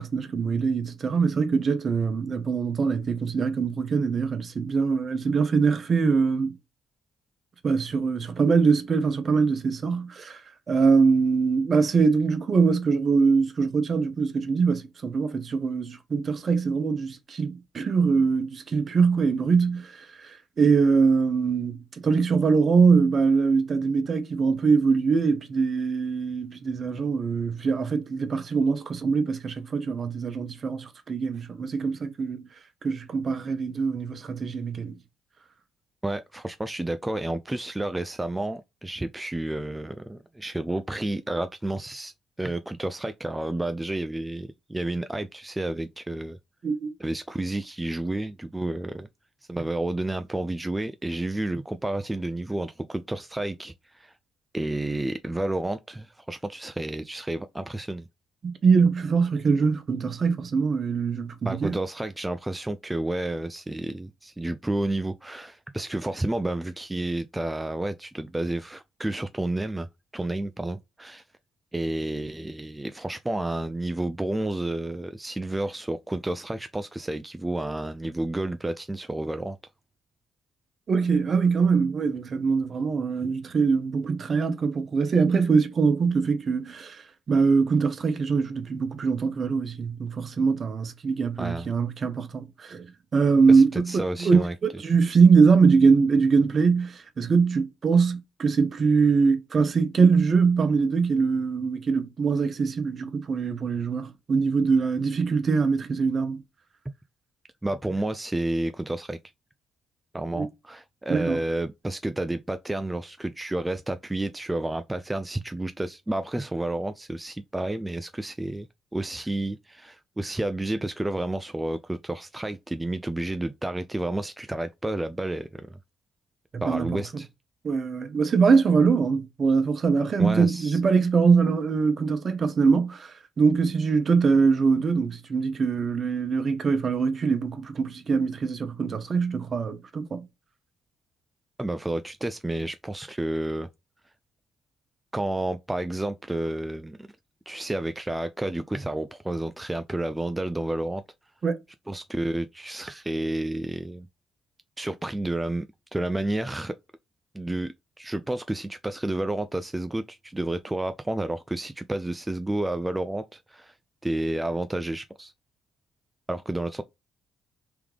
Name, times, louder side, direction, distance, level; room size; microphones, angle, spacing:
voice 1, 0.0-6.6 7.6-10.4 10.7-21.8 22.0-32.5 32.8-34.9 46.6-46.9 58.4-61.7 80.9-92.9 93.1-93.9 94.2-106.4 110.3-110.5 111.1-111.4 126.5-126.9 127.6-140.2 151.4-151.6, right 5 dB, 45° right, 0.9 m, -23 dB
voice 2, 36.0-46.4 47.0-49.1 49.5-54.1 54.5-58.0 61.4-69.9 70.1-71.2 71.7-79.6 91.4-91.7 93.5-94.5 107.6-109.2 110.1-118.7 118.9-125.8 126.6-127.3 130.2-130.8 141.6-143.7 145.1-147.1 147.5-151.0 151.9-154.1 154.8-155.7 155.9-156.7 157.3-163.8 164.0-165.3 166.3-166.8, right 1 dB, 10° right, 0.3 m, -30 dB
3.5 x 3.5 x 3.2 m
cardioid pair, 90°, 0 cm